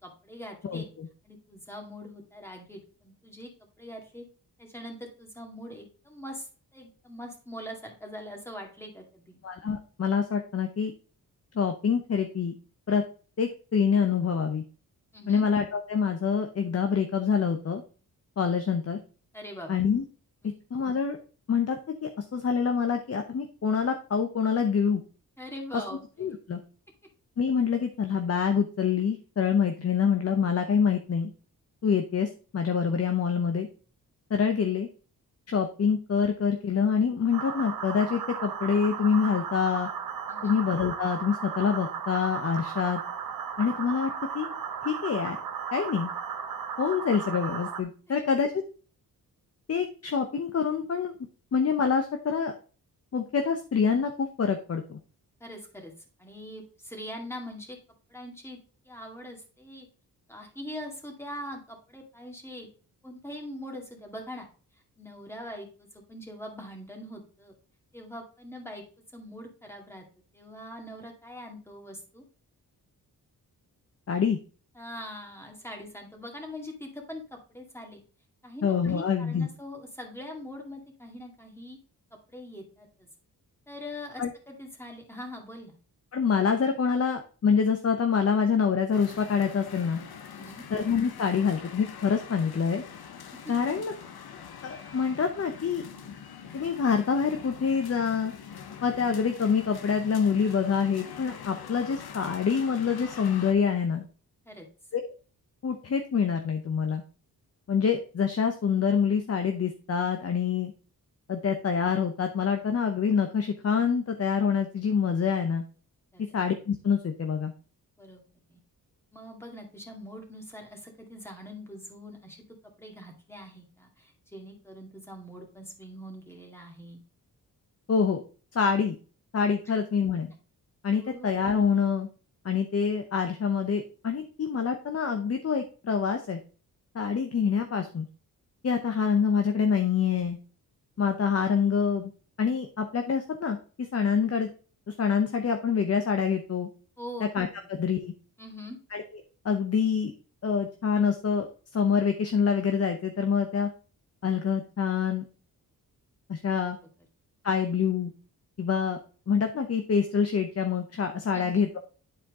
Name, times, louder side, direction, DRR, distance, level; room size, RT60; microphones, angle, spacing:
voice 1, 0.0-0.9 1.2-3.5 3.8-4.3 4.6-6.5 6.7-9.4 15.1-15.5 19.3-19.7 20.4-20.6 25.4-26.3 40.3-40.6 48.1-48.2 55.4-55.9 56.2-57.8 58.1-58.6 58.8-59.9 60.3-62.7 63.0-64.5 65.0-67.5 67.9-68.8 69.1-70.0 70.3-72.2 74.7-78.0 78.4-81.8 82.3-83.1 83.7-85.8 90.3-90.7 93.3-93.5 104.5-104.7 116.1-116.4 118.0-118.2 118.5-118.6 119.1-127.0 129.7-129.8 131.0-131.3 147.0-147.3 148.4-148.8 161.3-161.6, equal, 5° left, 1 dB, 2.1 m, -42 dB
voice 2, 0.6-1.1 9.4-10.9 11.5-12.5 12.9-13.0 13.4-14.6 15.3-17.8 18.4-19.0 19.7-20.0 20.7-21.2 21.5-21.8 22.0-25.0 25.7-25.8 26.2-26.6 27.4-31.3 31.8-33.7 34.3-34.9 35.5-39.9 40.4-43.0 43.6-44.1 44.3-44.5 44.8-45.4 45.7-46.1 46.8-48.5 49.7-51.1 51.5-52.5 53.1-55.0 74.1-74.4 78.6-79.5 84.2-84.3 86.1-90.0 90.7-92.8 93.5-93.9 94.6-95.8 96.5-98.3 98.8-104.0 104.9-105.0 105.6-107.0 107.7-110.7 111.3-115.6 116.3-117.5 127.9-128.2 128.5-129.0 129.3-130.3 130.8-132.1 132.4-136.4 136.9-138.1 138.6-140.4 141.0-142.1 142.4-144.5 144.9-146.7 147.2-147.5 147.8-148.1 148.9-149.0 149.4-150.1 150.4-151.5 151.7-153.7 154.2-155.2 156.3-156.8 157.4-158.1 158.6-159.0 159.3-161.8, left 6 dB, 40° left, 6 dB, 0.8 m, -26 dB
sound 1, 37.3-47.8, right 7 dB, 65° right, 1.1 m, -35 dB
sound 2, 88.9-103.5, left 7 dB, 80° left, 1.0 m, -44 dB
10.0 x 4.4 x 3.6 m, 0.38 s
wide cardioid pair, 110°, 38 cm